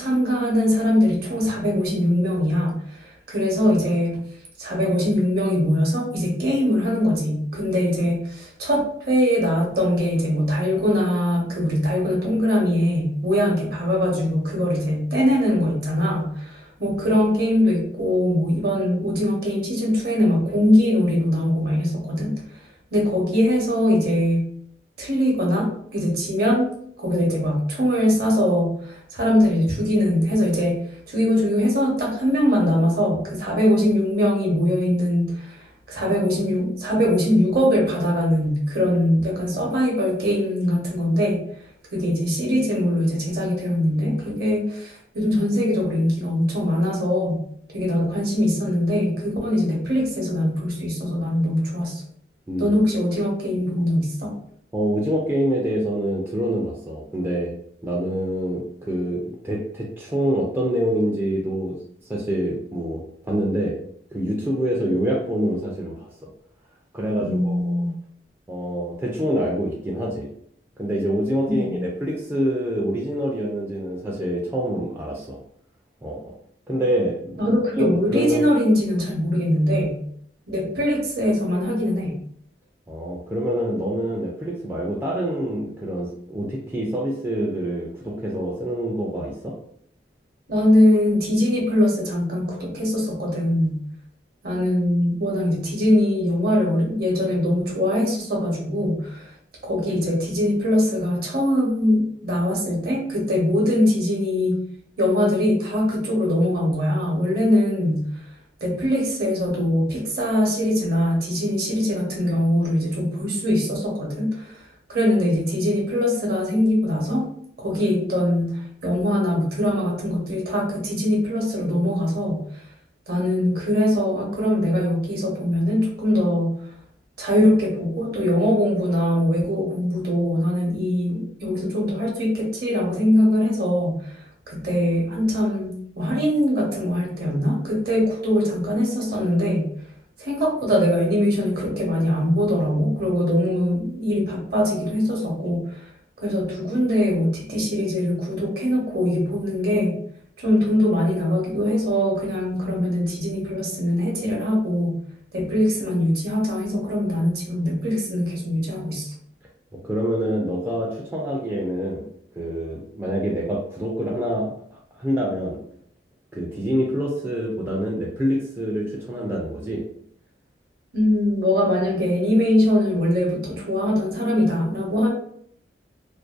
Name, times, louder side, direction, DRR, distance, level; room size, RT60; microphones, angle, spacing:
voice 1, 0.0-4.2 4.6-22.4 22.9-24.5 25.0-26.7 27.0-30.8 31.1-41.4 41.9-47.4 47.7-52.0 52.6-54.3 67.2-67.9 71.5-71.8 77.4-80.0 80.5-82.2 90.5-93.8 94.4-99.3 99.6-104.6 105.0-108.1 108.6-114.6 114.9-117.3 117.6-122.4 123.1-126.5 127.2-134.1 134.5-139.7 140.2-145.6 146.2-150.0 150.4-155.0 155.3-159.1 170.9-175.1, left 1 dB, 60° right, -1 dB, 0.8 m, -22 dB
voice 2, 52.5-52.8 54.7-57.5 57.8-61.8 62.1-63.8 64.1-66.3 66.9-67.7 68.5-70.3 70.8-75.4 76.0-76.3 76.7-78.4 82.9-89.6 159.7-162.0 162.4-164.6 165.0-165.6 166.3-169.9, equal, 10° right, -3 dB, 0.3 m, -26 dB
2.5 x 2.2 x 2.4 m, 0.65 s
head